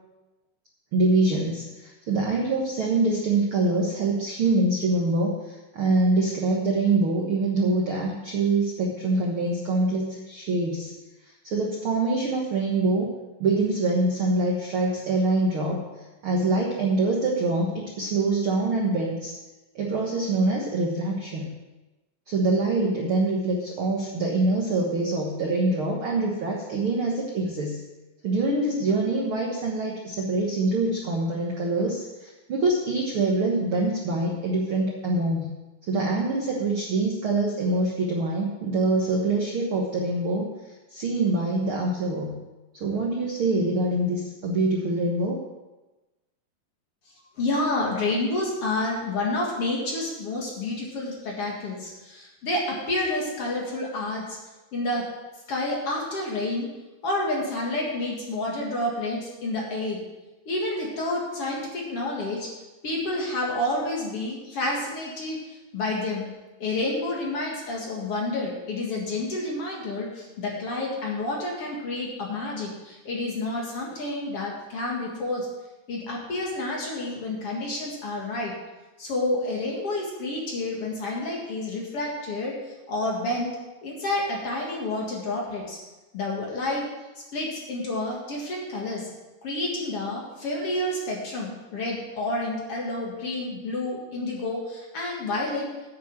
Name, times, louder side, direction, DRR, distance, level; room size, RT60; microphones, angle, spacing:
voice 1, 0.9-10.9 11.2-13.1 13.4-15.8 16.2-19.3 19.7-21.5 22.3-27.8 28.2-35.5 35.8-40.5 40.9-42.3 42.7-45.4, right 2 dB, 60° right, -1 dB, 1.4 m, -25 dB
voice 2, 47.4-54.4 54.7-55.0 55.5-56.7 57.0-60.0 60.5-62.5 62.8-65.4 65.7-66.2 66.6-75.5 75.9-78.5 79.0-82.5 82.9-83.6 83.8-85.8 86.1-86.8 87.3-89.1 89.4-95.7, left 2 dB, 45° left, -2 dB, 2.4 m, -29 dB
9.3 x 7.3 x 7.5 m, 1.1 s
omnidirectional pair, 4.1 m